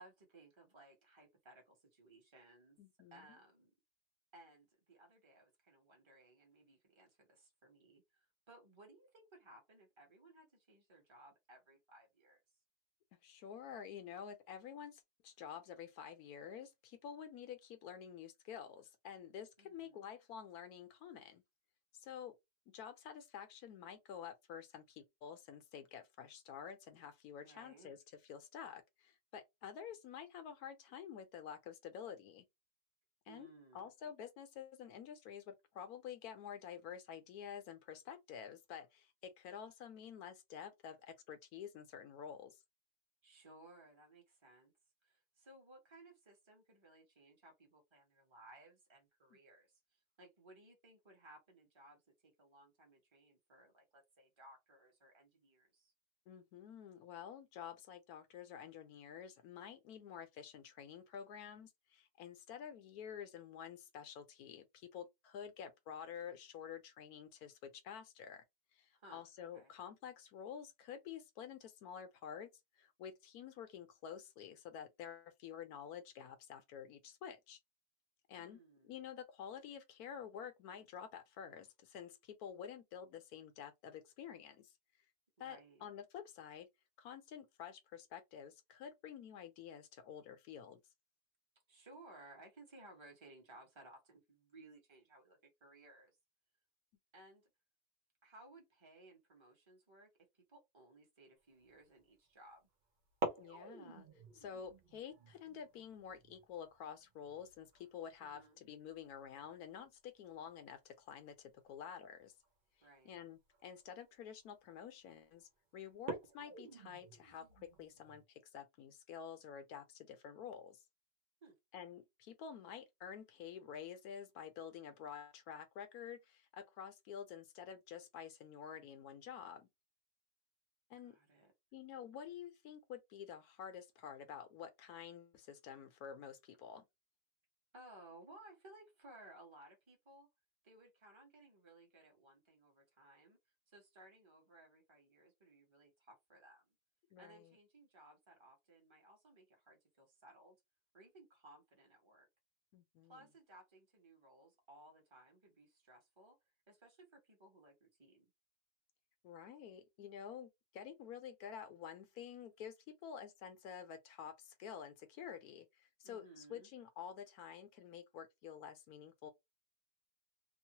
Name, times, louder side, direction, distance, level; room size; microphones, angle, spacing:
voice 1, 0.0-2.8 3.1-3.7 4.3-12.4 19.6-20.0 27.4-27.9 33.3-33.9 43.2-44.7 45.0-49.7 49.9-55.9 68.9-69.7 78.4-78.9 85.4-85.8 91.7-96.2 97.1-97.5 98.2-100.1 100.5-102.7 108.2-108.6 112.8-113.1 121.4-121.5 131.0-131.5 137.7-140.3 140.6-143.4 143.7-146.7 147.2-150.6 150.9-152.3 153.1-156.4 156.7-158.2 166.0-166.7, right 2 dB, 20° right, 0.9 m, -61 dB
voice 2, 2.8-3.4 13.2-21.4 21.9-22.4 22.7-32.4 33.3-42.6 49.3-49.4 56.3-68.4 68.7-72.5 72.8-77.6 78.3-84.7 85.4-86.7 87.0-90.8 103.4-104.1 104.3-112.3 113.0-118.2 118.5-120.8 121.7-129.7 130.9-131.2 131.7-136.8 147.1-147.6 152.7-153.3 159.2-162.7 163.0-169.3, left 8 dB, 75° left, 1.1 m, -50 dB
sound 1, 101.6-101.9 103.0-109.5 109.8-109.9 110.2-110.6 111.6-111.8 112.4-112.5 113.0-113.1 113.5-113.8 114.5-114.8 115.2-115.3 115.9-118.2, right 2 dB, 55° right, 0.5 m, -48 dB
3.0 x 2.0 x 2.8 m
omnidirectional pair, 1.6 m